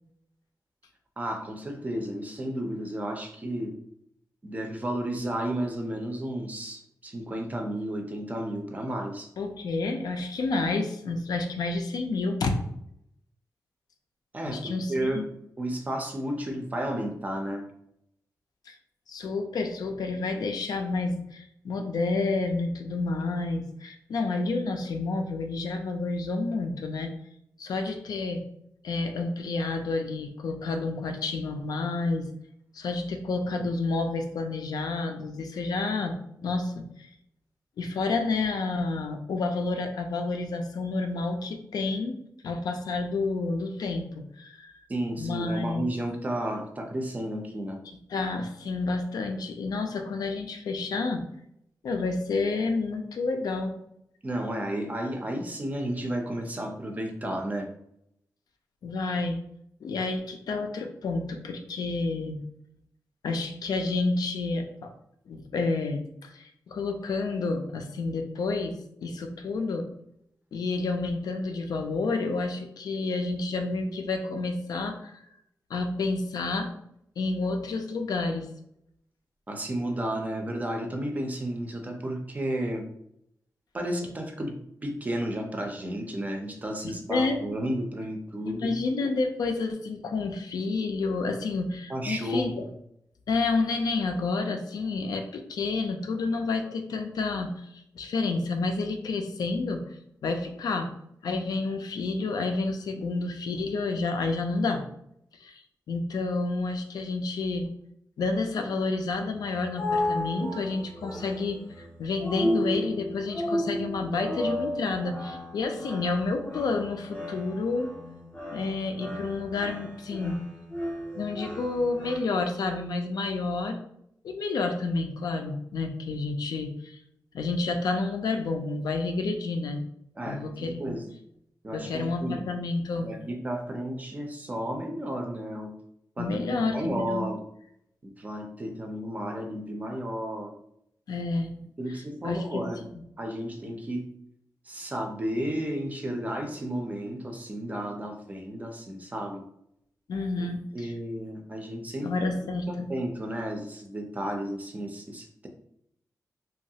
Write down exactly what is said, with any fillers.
Ah, com certeza, isso sem dúvidas. Eu acho que deve valorizar aí mais ou menos uns cinquenta mil, oitenta mil para mais. O quê? Eu acho que mais. Acho que mais de cem mil. É, Acho que uns porque cem. o espaço útil ele vai aumentar, né? Super, super. Ele vai deixar mais moderno e tudo mais. Não, ali o nosso imóvel, ele já valorizou muito, né? Só de ter é, ampliado ali, colocado um quartinho a mais, só de ter colocado os móveis planejados, isso já, nossa. E fora, né, a, o- a, valora- a valorização normal que tem ao passar do, do tempo. Sim, sim, é uma Mas região que tá, que tá crescendo aqui, né? que tá, assim, bastante. E, nossa, quando a gente fechar, meu, vai ser muito legal. Não, é, aí, aí, aí sim a gente vai começar a aproveitar, né? Vai. E aí que tá outro ponto, porque acho que a gente é, colocando assim depois isso tudo e ele aumentando de valor, eu acho que a gente já meio que vai começar a pensar em outros lugares. A se mudar, né? É verdade, eu também pensei nisso, até porque parece que tá ficando pequeno já pra gente, né? A gente tá se É, esbarrando pra em tudo. imagina depois assim com um filho, assim, um filho, Cachorro. é um neném agora, assim, é pequeno, tudo não vai ter tanta diferença, mas ele crescendo vai ficar. Aí vem um filho, aí vem o segundo filho, já, aí já não dá. Então, acho que a gente, dando essa valorizada maior no apartamento, a gente consegue, vendendo ele, depois a gente consegue uma baita de uma entrada. E assim, é o meu plano futuro, é, ir para um lugar, assim, não digo melhor, sabe, mas maior e melhor também, claro, né? Porque a gente, a gente já tá num lugar bom, não vai regredir, né? Eu É, vou com querer, certeza. Eu eu acho que quero um daqui, apartamento daqui pra frente é só melhor, né? Um apartamento melhor, melhor. maior, vai ter também uma área livre maior. É, Aquilo que você acho que falou, é, assim, a gente tem que saber enxergar esse momento, assim, da, da venda, assim, sabe? uhum, E a gente a sempre hora fica certa. atento, né? a Esses detalhes, assim, esse, esse tempo.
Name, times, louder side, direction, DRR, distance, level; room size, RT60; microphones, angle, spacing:
voice 1, 1.2-3.7 4.4-9.3 14.3-15.2 15.6-17.6 44.9-47.8 54.2-57.7 79.5-82.9 83.7-84.5 84.8-88.8 91.9-92.7 130.2-131.0 131.6-132.4 133.0-135.8 136.2-137.4 138.0-140.5 141.8-142.8 143.2-144.0 144.7-149.4 150.4-150.5 150.7-152.1 152.9-155.5, right 1 dB, 25° right, 3 dB, 0.4 m, -32 dB
voice 2, 9.4-12.6 14.5-15.3 18.7-18.8 19.1-27.1 27.6-28.5 28.8-32.3 32.7-36.2 36.4-37.1 37.8-42.2 42.4-44.7 45.2-45.9 48.1-51.3 51.8-53.8 58.8-59.4 59.8-62.4 63.2-64.9 65.3-69.9 70.5-75.2 75.7-76.7 77.2-78.5 86.8-87.4 88.5-92.5 93.3-99.8 100.2-100.9 101.2-104.9 105.4-105.6 105.9-107.7 108.2-117.9 118.5-120.4 121.1-123.8 124.2-127.0 127.3-129.8 130.3-131.0 131.7-133.1 136.2-137.3 141.1-141.5 142.2-142.6 150.1-150.9 152.0-152.9, left 3 dB, 80° left, 5 dB, 0.4 m, -29 dB
sound 1, 109.3-122.2, left 1 dB, 20° left, 0.7 m, -33 dB
3.0 x 2.3 x 2.7 m, 0.75 s
wide cardioid pair, 150°, 7 cm